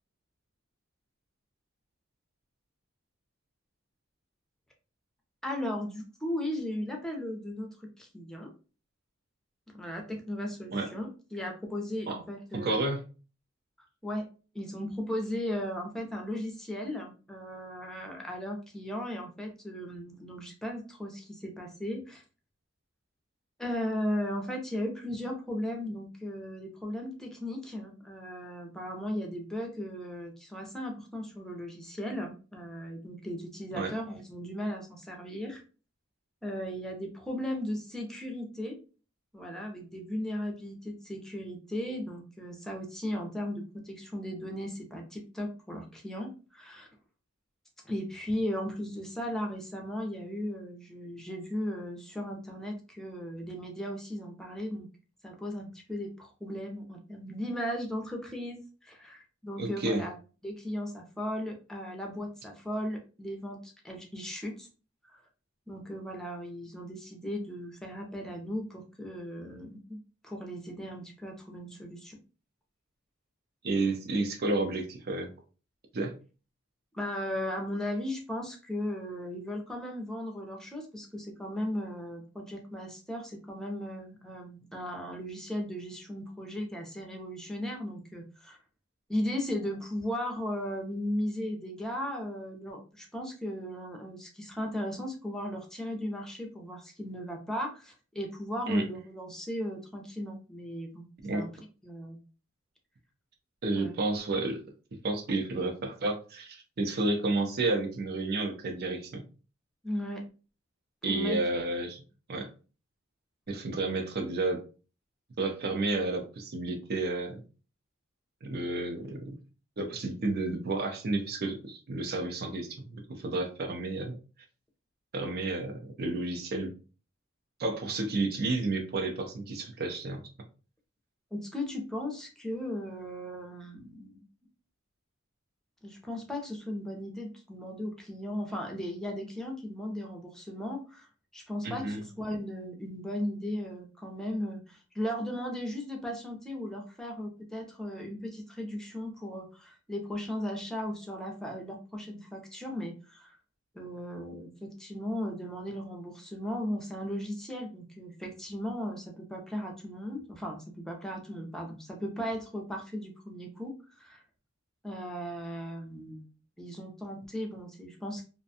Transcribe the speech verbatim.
Alors, du coup, oui, j'ai eu l'appel de notre client, voilà, Technova Ouais. Solutions, qui a proposé, en En- fait, Encore euh, eux? ouais, ils ont proposé, euh, en fait, un logiciel euh, à leurs clients. Et en fait, euh, donc, je sais pas trop ce qui s'est passé. Euh, en fait, il y a eu plusieurs problèmes, donc euh, des problèmes techniques. Euh, apparemment, il y a des bugs euh, qui sont assez importants sur le logiciel. Euh, et donc, les Ouais. utilisateurs, ils ont du mal à s'en servir. Euh, il y a des problèmes de sécurité, voilà, avec des vulnérabilités de sécurité. Donc, euh, ça aussi, en termes de protection des données, c'est pas tip-top pour leurs clients. Et puis, euh, en plus de ça, là, récemment, il y a eu, euh, je- j'ai vu euh, sur Internet que euh, les médias aussi, ils en parlaient. Donc, ça pose un petit peu des problèmes en termes d'image d'entreprise. Donc, euh, Ok. voilà, les clients s'affolent, euh, la boîte s'affole, les ventes, elles, ils chutent. Donc, euh, voilà, ils ont décidé de faire appel à nous pour que, pour les aider un petit peu à trouver une solution. Et, et c'est quoi leur objectif, euh, tu sais? Bah, euh, à mon avis, je pense que, euh, ils veulent quand même vendre leurs choses parce que c'est quand même euh, Project Master, c'est quand même euh, euh, un logiciel de gestion de projet qui est assez révolutionnaire. Donc, euh, l'idée, c'est de pouvoir euh, minimiser les dégâts. Euh, leur- je pense que euh, ce qui serait intéressant, c'est pouvoir le retirer du marché pour voir ce qui ne va pas et pouvoir euh, le Hmm. relancer euh, tranquillement. Mais bon, ça Ouais. implique. euh, Je euh, pense, ouais, je pense qu'il faudrait faire ça. Il faudrait commencer avec une réunion avec la direction. ouais, pour Et mettre. euh, je- ouais, il faudrait mettre déjà, il faudrait fermer euh, la possibilité, euh, le, la possibilité de, de pouvoir acheter ne fût-ce que le service en question. Du coup, il faudrait fermer, euh, fermer euh, le logiciel, pas pour ceux qui l'utilisent, mais pour les personnes qui souhaitent l'acheter en tout cas. Est-ce que tu penses que euh, je pense pas que ce soit une bonne idée de demander aux clients. Enfin, les- il y a des clients qui demandent des remboursements. Je pense pas que ce Mhm. soit une, une bonne idée euh, quand même. Euh, Je leur demandais juste de patienter ou leur faire euh, peut-être euh, une petite réduction pour euh, les prochains achats ou sur la fa- leur prochaine facture. Mais euh, effectivement, euh, demander le remboursement, bon, c'est un logiciel. Donc euh, effectivement, euh, ça peut pas plaire à tout le monde. Enfin, ça peut pas plaire à tout le monde, pardon. Ça peut pas être parfait du premier coup. Euh, Ils ont tenté, bon, c'est, je pense.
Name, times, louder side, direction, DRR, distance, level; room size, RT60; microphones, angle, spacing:
voice 1, 5.4-8.5 9.7-12.7 14.0-14.3 14.5-22.2 23.6-35.6 36.4-38.8 39.3-46.9 47.8-54.9 55.2-60.2 60.4-64.7 65.1-65.2 65.7-70.0 70.2-72.2 76.9-88.6 89.1-101.1 101.3-101.5 101.8-102.2 103.7-104.0 109.8-110.2 111.1-111.4 131.3-134.2 135.8-141.1 141.3-153.4 153.7-164.2 164.8-166.2 166.6-168.2, equal, 5° left, 1 dB, 0.5 m, -36 dB
voice 2, 12.5-13.0 33.7-33.9 59.6-60.0 73.6-75.3 75.9-76.2 98.7-98.8 101.2-101.4 103.6-104.6 105.0-109.2 111.0-112.0 112.3-112.5 113.5-114.6 115.4-117.4 118.4-119.3 119.8-124.2 125.1-126.7 127.6-130.2 141.6-142.0, right 2 dB, 50° right, 3 dB, 0.5 m, -31 dB
2.5 x 2.2 x 2.6 m, 0.35 s
head